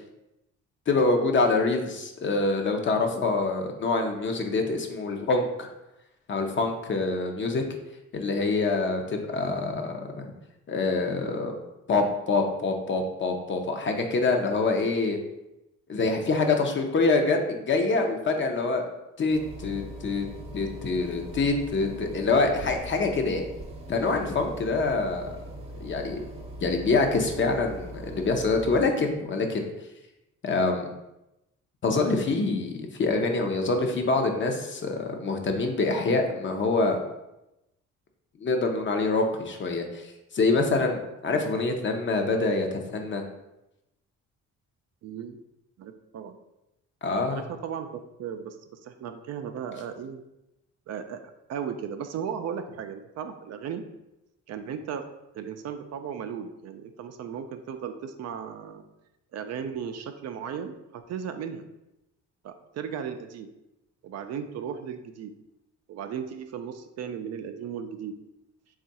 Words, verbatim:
تبقى موجودة على الريلز. آه، لو تعرفها نوع الميوزك ديت اسمه الفونك أو الفانك ميوزك، اللي هي بتبقى آه، بوب بوب بوب بوب بوب بوب حاجة كده، اللي هو إيه، زي في حاجة تشويقية جا- جاية، وفجأة اللي هو تيت تيت تيت تيت تيت تيت، اللي هو ح- حاجة كده يعني. فنوع الفانك ده يعني يعني بيعكس فعلا اللي بيحصل دلوقتي، ولكن ولكن آم، تظل في في أغاني، أو يظل في بعض الناس آه، مهتمين بإحياء ما هو نقدر نقول عليه راقي شوية. زي مثلا، عارف أغنية لما بدأ يتثنى؟ مم. عارفها طبعا. عارفها آه. طبعا، بس بس بس احنا رجعنا بقى ايه بقى قوي كده. بس هو هقول لك حاجه، انت تعرف الاغاني، يعني انت الانسان بطبعه ملول. يعني انت مثلا ممكن تفضل تسمع اغاني شكل معين هتزهق منها، فترجع للقديم، وبعدين تروح للجديد، وبعدين تيجي في النص تاني من القديم والجديد.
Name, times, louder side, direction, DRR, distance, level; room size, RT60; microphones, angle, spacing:
voice 1, 0.9-5.7 6.3-7.6 8.1-10.3 10.7-11.6 11.9-15.2 15.9-18.8 19.2-20.2 20.5-23.4 23.9-25.4 25.8-26.2 26.6-29.7 30.4-30.9 31.8-37.0 38.4-43.2 47.0-47.4, left 3 dB, 40° left, 3 dB, 0.6 m, -25 dB
sound 1, 19.3-28.9, right 1 dB, 20° right, 0.8 m, -41 dB
voice 2, 45.0-45.4 45.8-46.4 47.3-50.2 50.9-51.2 51.5-53.8 54.5-55.0 55.3-58.8 59.3-61.6 62.4-63.5 64.0-65.3 65.9-68.1, right 7 dB, 60° right, 8 dB, 0.4 m, -36 dB
3.6 x 2.4 x 4.0 m, 0.92 s
cardioid pair, 90°, 30 cm